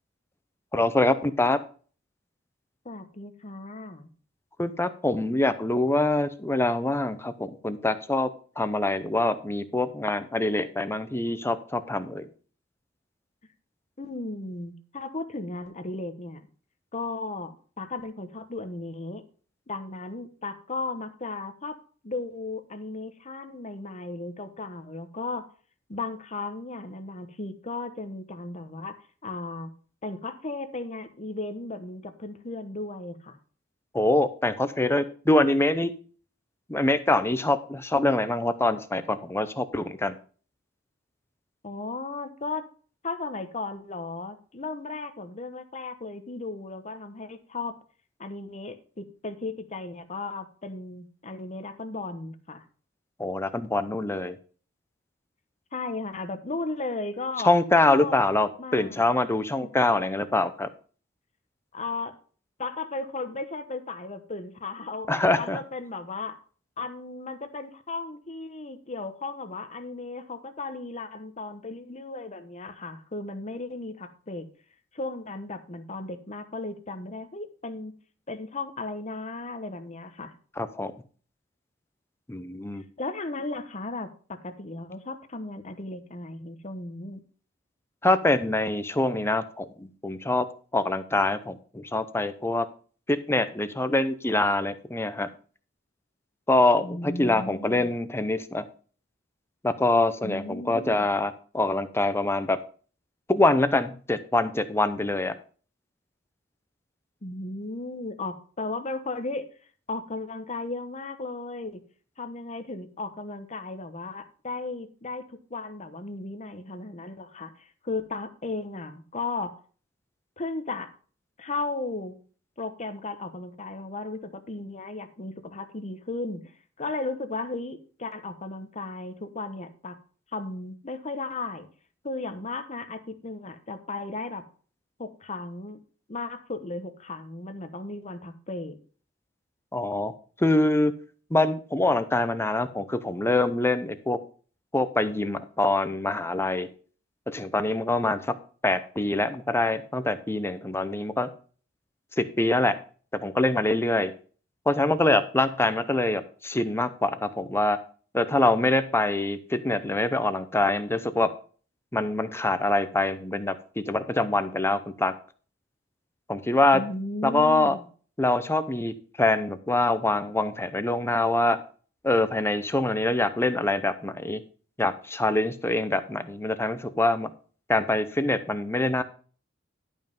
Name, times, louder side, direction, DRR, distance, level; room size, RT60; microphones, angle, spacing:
voice 1, 0.7-1.6 4.6-8.3 8.6-12.3 33.9-35.9 36.7-40.1 53.2-54.4 57.4-60.7 65.1-65.6 80.6-80.9 82.3-82.8 88.0-90.5 90.7-92.7 93.1-95.3 96.5-98.7 99.6-102.6 103.3-105.4 139.7-140.1 140.4-140.9 141.3-144.2 144.7-146.7 147.3-148.4 148.6-151.3 152.2-152.8 153.1-154.1 154.7-157.8 158.1-161.3 161.9-165.1 166.3-166.8 167.2-167.8 168.2-171.6 172.0-174.4 174.8-177.3 177.7-179.0, left 2 dB, 15° left, 12 dB, 0.7 m, -24 dB
voice 2, 2.8-4.1 14.0-16.4 16.9-19.2 19.7-21.8 22.0-25.5 25.9-29.0 29.2-29.7 30.0-33.4 41.6-42.7 43.0-47.8 48.2-52.6 55.7-57.5 57.9-58.2 58.6-59.0 61.7-62.1 62.6-65.1 65.4-66.4 66.8-74.5 74.9-77.9 78.3-80.3 82.7-87.2 96.8-97.9 100.2-101.1 107.2-109.5 109.9-111.8 112.2-119.6 120.4-120.9 121.4-122.2 122.6-126.4 126.8-130.0 130.3-131.7 132.0-134.4 135.0-135.8 136.1-138.8 166.7-167.8, left 3 dB, 35° left, 10 dB, 1.0 m, -35 dB
11.5 x 5.5 x 5.2 m, 0.40 s
head